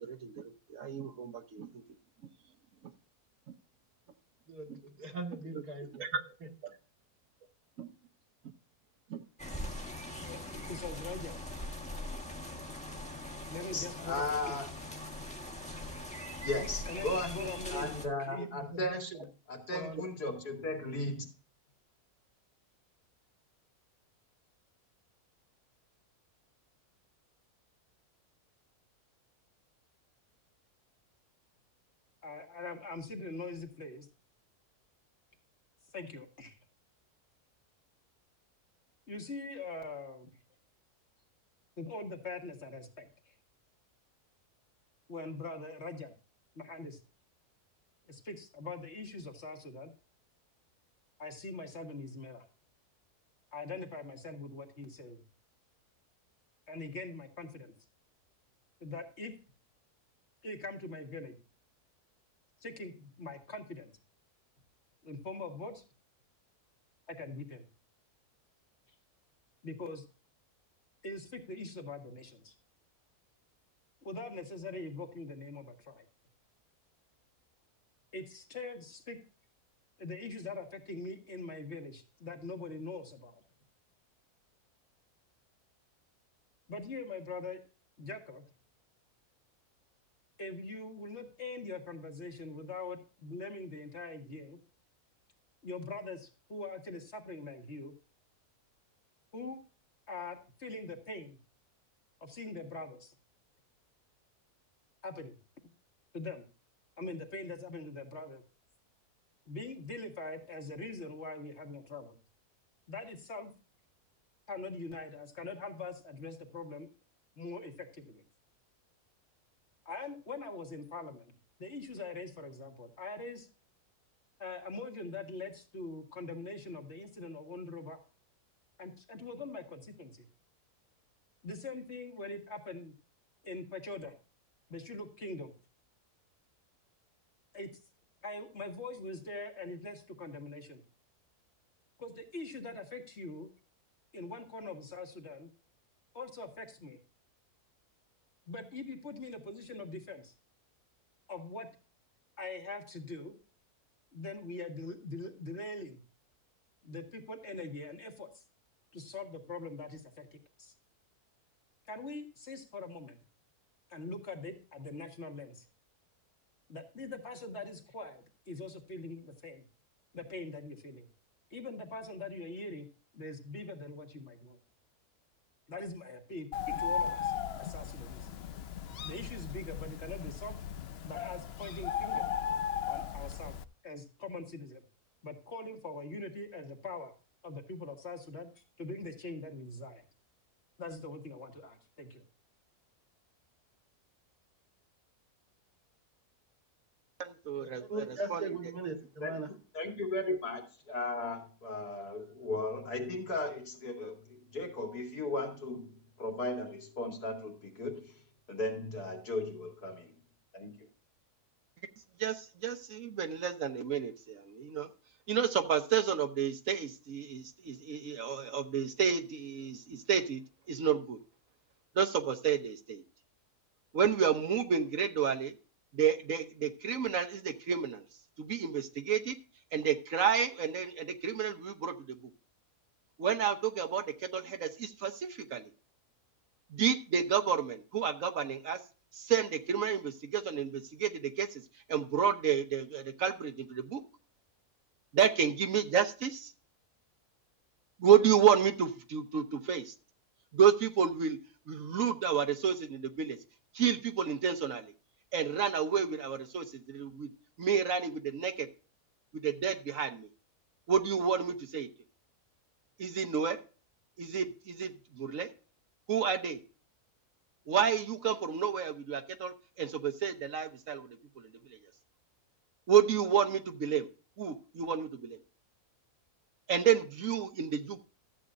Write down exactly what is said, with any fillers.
Diretso, diretso. Ayaw mo kung bakit. Ano din kayo? Uh, yes, go ahead and uh, attempt, attempt Punjab to take lead. I, I'm, I'm sitting in a noisy place. Thank you. You see, uh, with all the fairness and respect, when Brother Rajab Mahandis speaks about the issues of South Sudan, I see myself in his mirror. I identify myself with what he says. And he gained my confidence that if he come to my village, taking my confidence in form of votes, I can beat him. Because he speaks the issues about the nations without necessarily evoking the name of a tribe. It speaks the issues that are affecting me in my village that nobody knows about. But here, my brother Jacob, if you will not end your conversation without blaming the entire gang, your brothers who are actually suffering like you, who are feeling the pain of seeing their brothers happening to them. I mean, the pain that's happening to their brothers, being vilified as the reason why we're having trouble. That itself cannot unite us, cannot help us address the problem more effectively. And when I was in Parliament, the issues I raised, for example, I raised uh, a motion that led to condemnation of the incident of Ondroba, and, and it was not my constituency. The same thing when it happened in Pachoda, the Shilluk Kingdom. It's, I, my voice was there and it led to condemnation. Because the issue that affects you in one corner of South Sudan also affects me. But if you put me in a position of defense of what I have to do, then we are de de derailing the people's energy and efforts to solve the problem that is affecting us. Can we cease for a moment and look at it at the national lens? That the person that is quiet is also feeling the pain, the pain that you're feeling. Even the person that you're hearing, there's bigger than what you might know. That is my appeal to all of us as South Sudanese. The issue is bigger, but it cannot be solved by us pointing finger on ourselves as common citizens, but calling for our unity as the power of the people of South Sudan to bring the change that we desire. That's the one thing I want to add. Thank you. To respond. Thank you very much. Uh, uh, well, I think uh, it's uh, Jacob. If you want to provide a response, that would be good. And then uh, George will come in. Thank you. It's just, just even less than a minute. You know, you know, superstition of the state is, is, is, is of the state is, is stated is not good. Don't superstate the state. When we are moving gradually, the, the, the criminal is the criminals to be investigated, and the crime and then and the criminal will be brought to the book. When I talk about the cattle headers, specifically, did the government who are governing us send the criminal investigation, investigated the cases, and brought the, the, the culprit into the book? That can give me justice? What do you want me to, to, to, to face? Those people will, will loot our resources in the village, kill people intentionally, and run away with our resources, with me running with the naked, with the dead behind me. What do you want me to say to you? Is it Noel? Is it, is it Murle? Who are they? Why you come from nowhere with your cattle and supersede the lifestyle of the people in the villages? What do you want me to blame? Who you want me to blame? And then you in the youth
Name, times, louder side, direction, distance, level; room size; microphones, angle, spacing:
voice 1, 0.0-1.8 5.4-5.6 6.0-6.3 7.8-7.9 9.1-9.2 197.2-198.5 212.2-214.9 215.3-220.4 220.7-221.2 222.0-223.0 223.9-225.5 225.9-228.0 228.4-229.4 229.7-232.2 233.2-234.1 234.3-235.7 236.7-238.8 239.1-241.6 241.9-244.0 245.1-246.5 248.0-249.9 250.5-251.4 251.7-253.4 253.7-254.9 255.3-257.3 257.6-258.7 259.3-260.3 260.9-261.9 263.0-263.6 264.2-265.5 266.1-266.6 267.7-271.1 271.4-271.5 272.9-274.1 274.4-275.4 276.7-278.0, right 8 dB, 60° right, 1.3 m, -30 dB
voice 2, 4.5-6.0 6.4-6.5 18.5-19.1 19.7-20.0 197.6-199.5, right 3 dB, 80° right, 2.3 m, -40 dB
sound 1, 9.4-18.1, left 1 dB, 5° left, 1.4 m, -42 dB
voice 3, 10.3-11.4 13.5-14.2 16.5-18.5 32.2-34.1 35.9-36.6 39.1-40.3 41.8-43.1 45.1-46.1 46.6-47.0 48.1-49.9 51.2-52.5 53.5-55.2 56.7-57.7 58.8-59.3 60.4-61.4 62.6-63.9 65.0-65.8 67.1-67.7 69.6-70.0 71.0-72.5 74.0-76.1 78.1-79.2 80.0-83.4 86.7-87.6 88.0-88.5 90.4-94.6 95.6-97.9 99.3-99.6 100.1-101.4 102.2-103.1 105.0-105.4 106.1-106.5 107.0-108.4 109.5-112.2 112.9-113.5 114.5-116.9 117.4-118.2 119.9-121.3 121.6-123.5 124.4-128.0 128.8-130.3 131.4-133.0 133.4-134.1 134.7-135.5 137.5-137.7 138.2-140.8 142.0-143.5 144.1-145.5 146.1-147.0 148.5-150.3 151.3-151.7 152.4-153.4 154.1-156.0 156.8-158.3 158.9-160.7 161.9-163.2 163.9-165.7 166.7-169.7 170.1-171.1 171.5-172.9 173.1-174.6 175.7-177.3 177.6-178.3 179.0-180.6 181.0-182.3 182.9-183.6 183.8-184.8 185.2-187.2 187.4-190.0 190.8-192.2, left 3 dB, 45° left, 1.9 m, -43 dB
voice 4, 13.7-14.7 16.4-19.1 19.5-21.3 199.2-199.4 199.7-200.6 200.9-208.2 208.5-210.1 210.5-210.9, left 2 dB, 90° left, 3.0 m, -36 dB
Bird, 176.5-183.6, left 8 dB, 65° left, 0.6 m, -36 dB
14.0 x 8.4 x 2.6 m
omnidirectional pair, 1.6 m